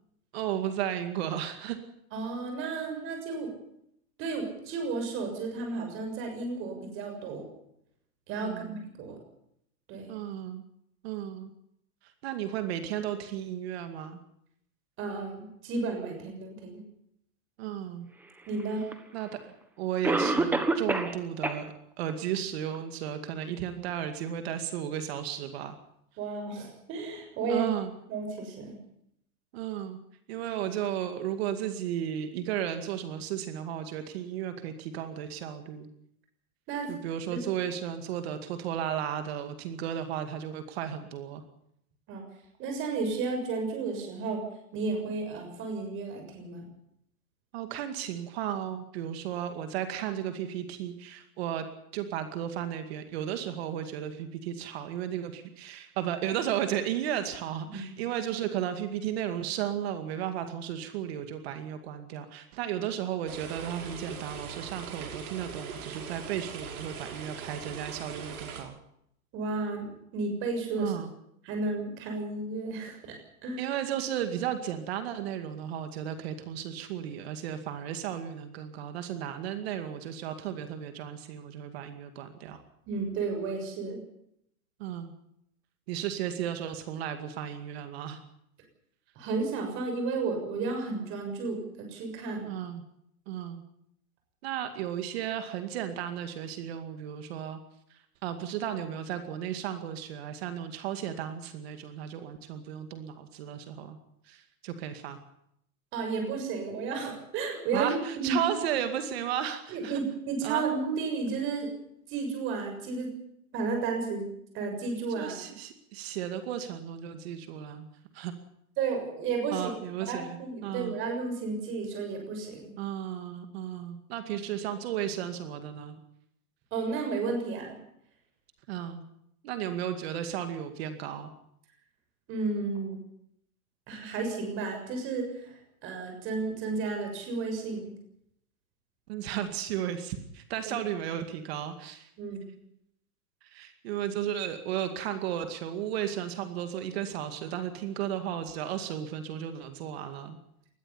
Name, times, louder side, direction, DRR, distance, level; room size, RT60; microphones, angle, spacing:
voice 1, 0.3-1.8 8.3-8.8 10.1-10.6 11.0-11.5 12.2-14.2 17.6-18.1 19.1-25.7 27.5-27.9 29.5-30.0 30.3-35.9 36.9-41.4 47.5-51.7 51.9-68.8 70.8-71.1 73.6-82.6 84.8-85.1 85.9-88.2 92.5-92.8 93.3-93.6 94.4-97.6 97.9-104.0 104.3-105.2 107.7-110.0 110.4-110.7 115.2-117.9 118.1-118.3 119.5-121.0 122.8-126.0 128.7-129.0 129.4-131.3 139.1-142.1 143.4-150.4, right 10 dB, 45° right, 8 dB, 2.3 m, -34 dB
voice 2, 2.1-3.5 4.2-7.5 8.3-9.2 9.9-10.1 15.0-16.8 18.5-18.8 26.2-27.7 28.1-28.8 36.7-36.9 37.3-37.4 42.1-42.2 42.6-44.4 44.7-46.7 57.7-57.9 69.3-70.9 71.4-73.6 82.9-84.0 89.1-92.5 105.9-108.4 109.7-111.7 112.1-113.1 113.5-114.3 114.5-115.4 118.8-119.7 120.0-122.7 126.7-127.8 132.3-133.0 133.9-137.9 142.2-142.4, right 4 dB, 30° right, 4 dB, 6.8 m, -33 dB
Cough, 18.9-19.0 20.0-21.2 21.4-21.5 22.1-22.2 22.7-22.8, right 2 dB, 5° right, 1.4 m, -26 dB
sound 1, 63.3-68.6, right 6 dB, 80° right, 6.1 m, -41 dB
20.0 x 14.5 x 9.9 m, 0.76 s
supercardioid pair, 160°, 43 cm